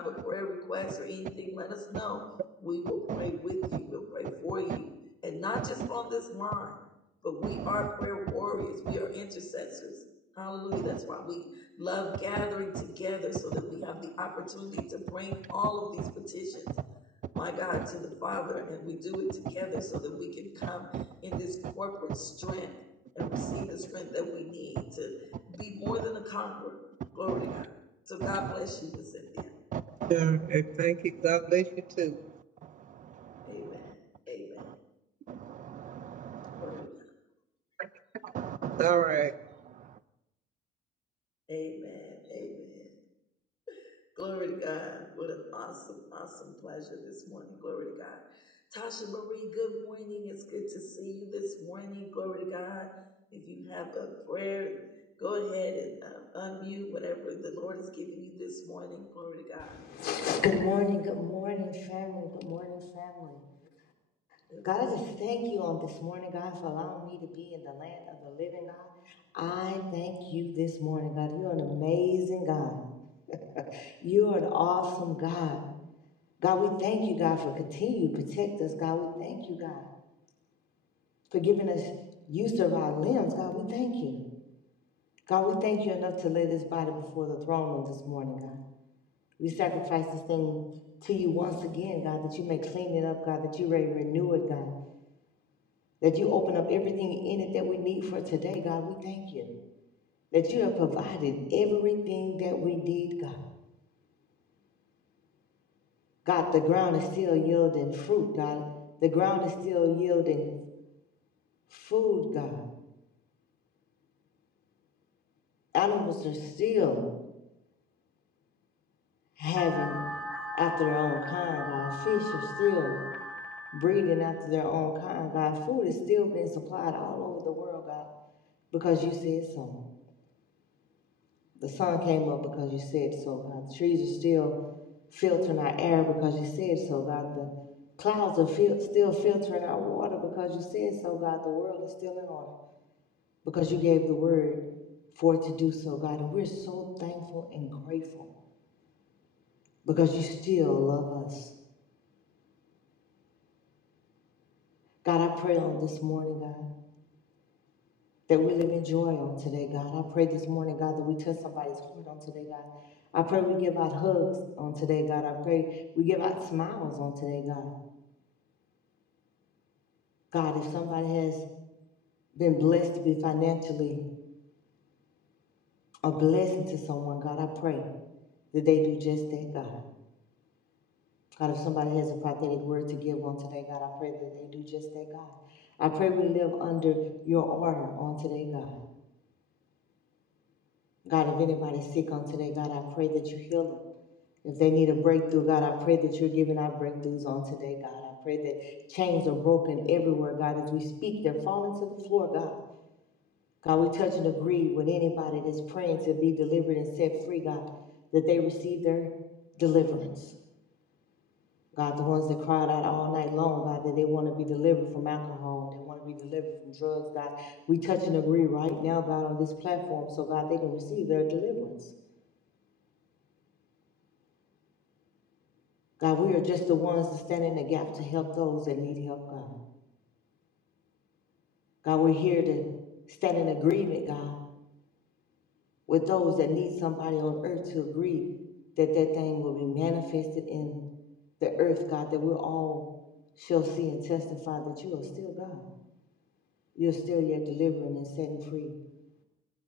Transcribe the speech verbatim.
have a prayer request or anything, let us know. We will pray with you. We'll pray for you. And not just on this line, but we are prayer warriors. We are intercessors. Hallelujah. That's why we love gathering together so that we have the opportunity to bring all of these petitions, my God, to the Father. And we do it together so that we can come in this corporate strength and receive the strength that we need to be more than a conqueror. Glory to God. So God bless you, Cynthia. Yeah, thank you. God bless you too. Amen. Amen. Glory to God. All right. Amen. Amen. Glory to God. What an awesome, awesome pleasure this morning. Glory to God. Tasha Marie, good morning. It's good to see you this morning. Glory to God. If you have a prayer, go ahead and uh, unmute whatever the Lord is giving you this morning. Glory to God. Good morning. Good morning, family. Good morning, family. God, I just thank you on this morning, God, for allowing me to be in the land of the living, God. I thank you this morning, God. You're an amazing God. You are an awesome God. God, we thank you, God, for continuing to protect us. God, we thank you, God, for giving us use of our limbs. God, we thank you. God, we thank you enough to lay this body before the throne room this morning, God. We sacrifice this thing to you once again, God, that you may clean it up, God, that you may renew it, God, that you open up everything in it that we need for today, God. We thank you that you have provided everything that we need, God. God, the ground is still yielding fruit, God. The ground is still yielding food, God. Animals are still having after their own kind, God. Fish are still breeding after their own kind, God. Food is still being supplied all over the world, God, because you said so. The sun came up because you said so, God. The trees are still filtering our air because you said so, God. The clouds are fil- still filtering our water because you said so, God. The world is still in order because you gave the word for it to do so, God. And we're so thankful and grateful because you still love us. God, I pray on this morning, God, that we live in joy on today, God. I pray this morning, God, that we touch somebody's heart on today, God. I pray we give out hugs on today, God. I pray we give out smiles on today, God. God, if somebody has been blessed to be financially a blessing to someone, God, I pray that they do just that, God. God, if somebody has a prophetic word to give on today, God, I pray that they do just that, God. I pray we live under your order on today, God. God, if anybody's sick on today, God, I pray that you heal them. If they need a breakthrough, God, I pray that you're giving out breakthroughs on today, God. I pray that chains are broken everywhere, God. As we speak, they're falling to the floor, God. God, we touch and agree with anybody that's praying to be delivered and set free, God, that they receive their deliverance. God, the ones that cried out all night long, God, that they want to be delivered from alcohol, they want to be delivered from drugs, God, we touch and agree right now, God, on this platform, so, God, they can receive their deliverance. God, we are just the ones that stand in the gap to help those that need help, God. God, we're here to stand in agreement, God, with those that need somebody on earth to agree that that thing will be manifested in the earth, God, that we all shall see and testify that you are still God. You're still yet delivering and setting free.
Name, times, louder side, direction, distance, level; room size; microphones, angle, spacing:
voice 1, 0.0-2.2 2.6-4.9 5.2-6.7 7.2-10.0 10.3-16.7 17.3-22.7 23.1-26.8 27.1-27.7 28.1-29.5 33.5-34.7 36.6-36.9 41.5-43.0 43.7-52.9 53.3-59.8 64.5-65.1, left 3 dB, 25° left, 6.0 m, -38 dB
voice 2, 7.4-7.9 8.9-9.0 10.7-11.0 16.0-16.1 17.7-17.9 20.9-21.0 21.3-21.4 23.2-23.6 25.9-26.0 27.3-27.6 28.2-28.5 29.7-33.8 34.6-34.7 35.3-36.7 38.2-40.0, right 9 dB, 50° right, 0.9 m, -32 dB
voice 3, 59.6-63.4 64.6-68.9 69.3-72.8 73.3-75.6 76.4-79.8 81.3-81.9 82.3-84.2 85.3-88.6 89.4-90.6 91.0-94.7 96.0-99.5 100.3-103.4 106.3-108.6 109.0-110.5 111.7-112.6 115.7-117.0 119.4-120.0 120.5-123.0 123.7-128.1 128.7-129.7 131.6-134.5 135.1-137.5 138.0-142.5 143.4-144.6 145.2-148.2 149.8-151.5 155.0-156.7 158.3-162.7 163.1-167.7 170.3-171.4 172.4-174.0 176.0-177.9 178.5-179.7 181.4-185.3 185.8-188.7 191.0-193.8 194.4-202.5 203.6-207.6 208.1-209.1 209.5-210.3 211.8-221.7 226.0-229.5 231.8-232.6 233.2-234.4 235.9-238.2 238.8-240.8 241.4-242.9 243.4-245.6 246.7-248.7, left 7 dB, 70° left, 5.0 m, -29 dB
sound 1, 119.6-124.6, left 1 dB, ahead, 6.0 m, -39 dB
29.5 x 22.5 x 4.1 m
cardioid pair, 110°, 17 cm